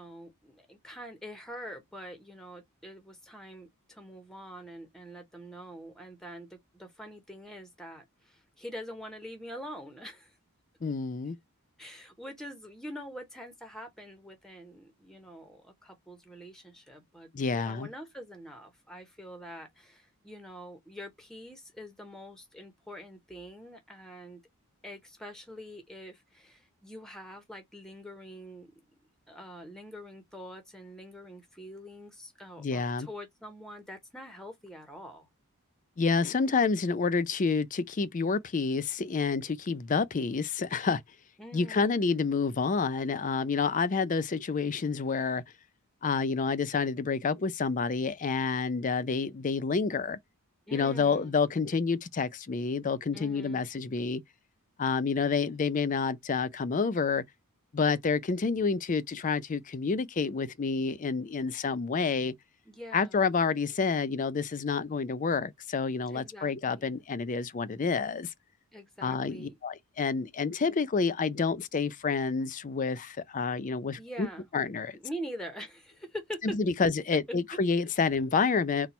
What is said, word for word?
know, it kind it hurt, but you know, it, it was time to move on and and let them know. And then the the funny thing is that he doesn't want to leave me alone. Mm. Which is, you know, what tends to happen within, you know, a couple's relationship. But, you know, Yeah. enough is enough. I feel that, you know, your peace is the most important thing. And especially if you have like lingering uh lingering thoughts and lingering feelings uh, or Yeah. towards someone, that's not healthy at all. Yeah, sometimes in order to to keep your peace and to keep the peace, you kinda Mhm. need to move on. Um, you know, I've had those situations where, uh, you know, I decided to break up with somebody and, uh, they they linger. You know, they'll Mm. they'll continue to text me, they'll continue to Mhm. message me. Um, you know, they they may not, uh, come over, but they're continuing to to try to communicate with me in in some way Yeah, after I've already said, you know, "This is not going to work, so, you know, let's break up exactly. and and it is what it is." Uh, you Exactly. know, and and typically, I don't stay friends with, uh, you know, with with Yeah. partners Me neither. simply because it it creates that environment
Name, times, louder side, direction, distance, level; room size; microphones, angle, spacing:
voice 1, 0.0-10.4 11.8-24.4 24.8-28.7 29.3-35.3 41.4-41.9 50.7-51.3 53.1-53.6 62.7-63.3 66.1-67.0 68.7-69.6 74.0-74.5 74.9-76.5, equal, ahead, 0.8 m, -45 dB
voice 2, 10.8-11.4 17.3-17.9 32.6-33.1 36.0-41.0 41.5-45.4 46.0-50.2 50.7-54.2 54.8-57.2 57.7-62.3 62.9-68.3 69.0-74.3 74.5-75.0 76.4-78.9, left 4 dB, 35° left, 0.4 m, -29 dB
4.2 x 2.2 x 4.1 m
head